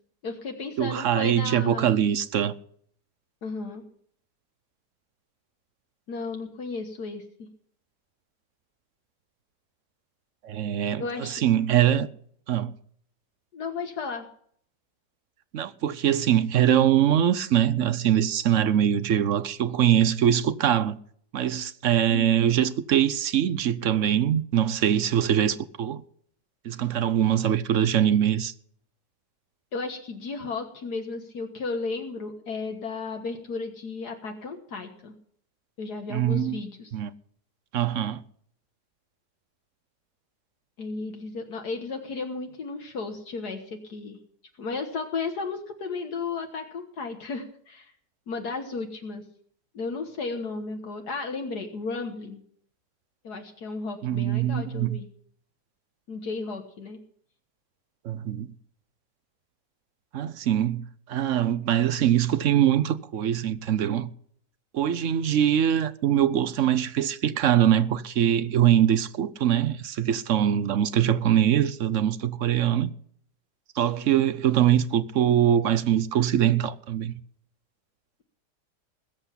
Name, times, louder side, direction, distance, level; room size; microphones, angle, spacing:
voice 1, 0.2-1.9 3.4-3.8 6.1-7.2 11.0-11.4 13.5-14.3 22.1-22.4 29.7-35.1 35.8-36.9 40.8-44.2 44.6-47.9 48.3-49.2 49.7-52.4 53.2-55.1 56.1-57.0, left 4 dB, 65° left, 1.9 m, -34 dB
voice 2, 0.8-2.5 10.4-12.1 12.5-12.7 15.5-21.0 21.3-26.0 26.6-28.5 36.1-36.6 36.9-37.1 37.7-38.2 54.0-55.0 58.0-58.5 60.1-64.1 64.7-72.9 73.8-77.1, right 10 dB, 60° right, 0.9 m, -23 dB
20.0 x 8.0 x 5.8 m
omnidirectional pair, 1.8 m